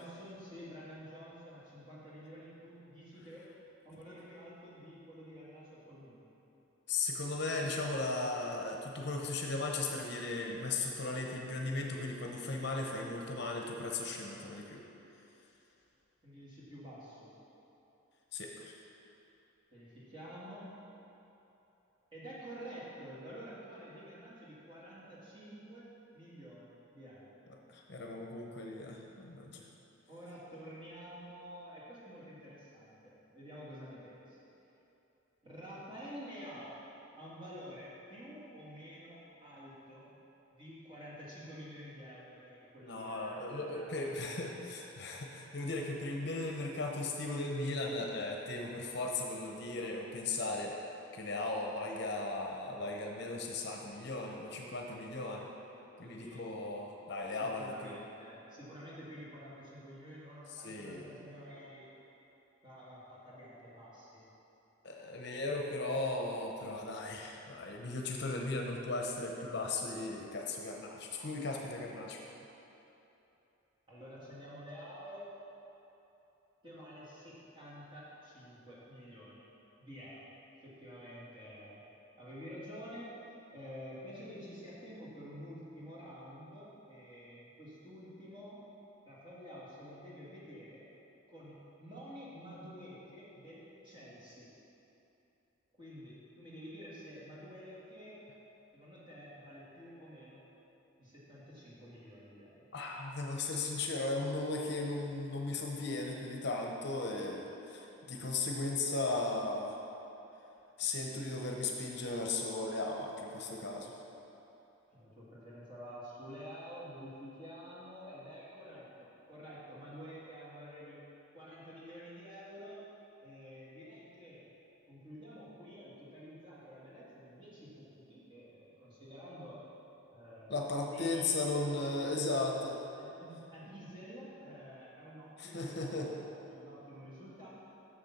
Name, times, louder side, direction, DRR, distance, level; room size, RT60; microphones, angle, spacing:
voice 1, 0.0-3.5 3.8-6.2 16.2-17.3 19.7-20.7 22.1-27.3 30.1-34.4 35.4-36.8 37.2-40.1 40.5-43.9 56.0-56.4 57.3-61.9 62.6-64.3 73.9-75.3 76.6-79.5 79.8-80.3 80.6-81.8 82.2-83.1 83.5-88.6 89.1-90.9 91.3-94.5 95.7-98.3 98.7-100.4 101.0-102.7 114.9-121.0 121.3-122.9 123.2-124.4 124.9-129.6 130.1-130.6 130.8-132.6 132.9-137.5, equal, 25° right, -8 dB, 2.0 m, -50 dB
voice 2, 6.9-14.8 18.3-18.8 27.7-29.6 42.8-50.8 51.1-55.5 56.0-58.0 60.6-61.1 64.8-72.2 102.7-109.8 110.8-113.9 130.5-132.8 135.4-136.1, left 2 dB, 55° left, 1 dB, 0.7 m, -36 dB
7.0 x 6.8 x 5.8 m, 3.0 s
head